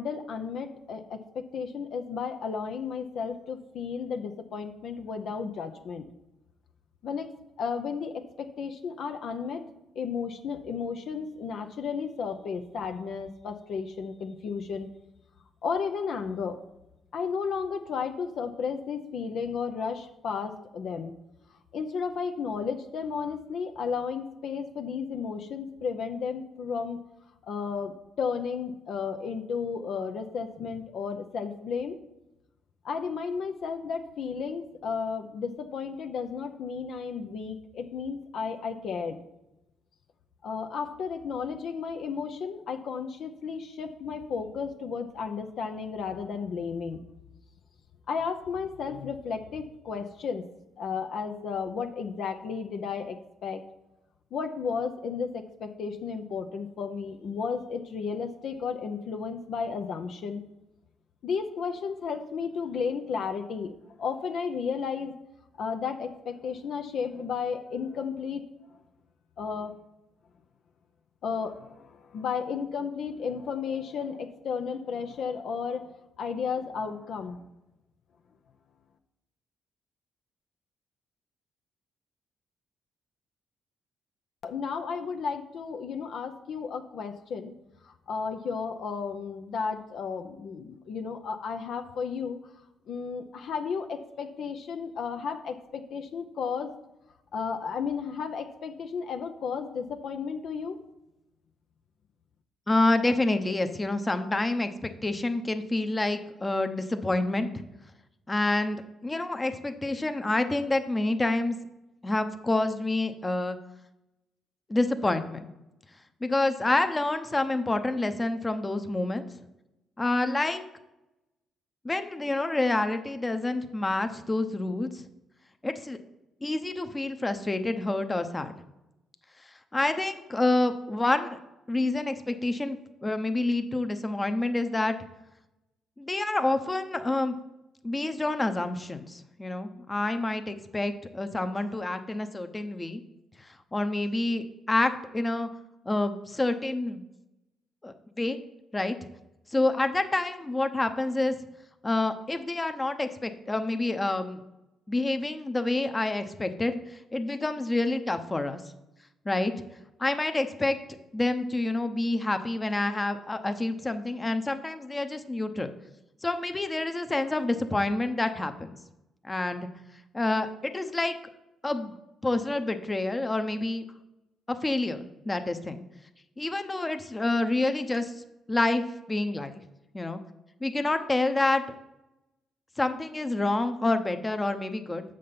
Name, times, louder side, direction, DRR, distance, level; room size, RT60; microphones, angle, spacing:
voice 1, 0.0-6.0 7.0-7.3 7.6-9.6 10.0-14.9 15.6-16.6 17.1-21.1 21.7-27.0 27.5-32.0 32.8-39.2 40.4-47.0 48.1-50.4 50.8-53.6 54.3-60.4 61.2-63.7 64.0-65.1 65.6-68.4 69.4-69.7 71.2-75.9 76.2-77.4 84.4-87.5 87.9-92.4 92.9-96.7 97.3-100.8, left 6 dB, 65° left, 5 dB, 0.6 m, -33 dB
voice 2, 102.7-107.6 108.3-111.6 112.0-113.6 114.7-115.5 116.2-119.2 120.0-120.6 121.8-125.0 125.6-126.0 126.4-128.5 129.7-131.4 131.7-132.8 133.0-134.9 136.0-137.4 137.8-143.0 143.4-145.5 145.9-147.0 147.8-148.4 148.7-149.1 149.5-151.4 151.8-154.4 154.9-158.6 159.2-159.5 160.0-160.8 161.1-165.7 166.2-168.8 169.2-169.7 170.1-171.1 171.6-171.9 172.2-173.8 174.6-175.8 176.4-178.1 178.5-179.5 179.9-180.2 180.6-181.6 182.8-185.0, left 2 dB, 25° left, 8 dB, 0.8 m, -28 dB
6.6 x 5.1 x 5.7 m, 0.92 s
supercardioid pair, 55°, 0 cm